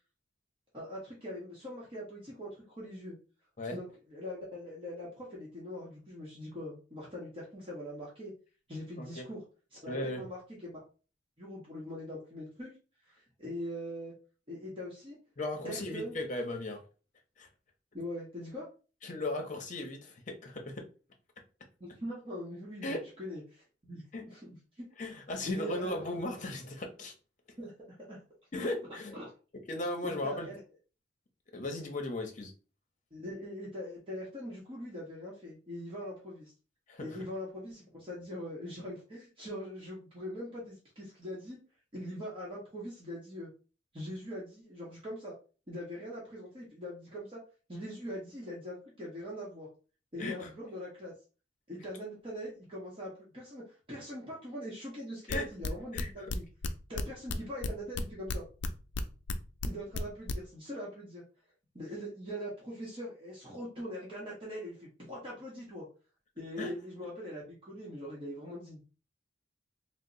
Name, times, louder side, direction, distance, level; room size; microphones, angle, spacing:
voice 1, 0.7-3.2 3.7-8.3 8.7-9.4 9.7-10.8 11.4-12.7 13.0-14.1 14.5-15.2 15.6-16.1 17.9-18.7 21.8-24.5 25.4-26.0 27.6-28.2 28.6-28.7 29.1-29.3 30.0-30.6 33.1-36.5 37.0-41.6 41.9-43.5 43.9-45.3 45.7-47.4 47.7-49.7 50.1-51.1 51.7-56.4 56.9-58.4 59.7-61.2 61.7-65.8 66.4-68.8, equal, 30° right, 0.9 m, -42 dB
voice 2, 9.9-10.2 15.4-16.8 17.4-17.5 19.0-20.8 22.8-23.0 24.1-24.2 25.0-27.1 28.5-29.2 29.7-30.5 31.5-32.5 36.9-37.2 50.2-50.5 55.3-55.5 55.9-56.3 66.6-66.7, left 2 dB, 45° left, 0.7 m, -36 dB
sound 1, 55.3-57.0 57.3-59.0 59.3-60.3, left 4 dB, 70° left, 0.4 m, -34 dB
2.9 x 2.0 x 3.8 m
head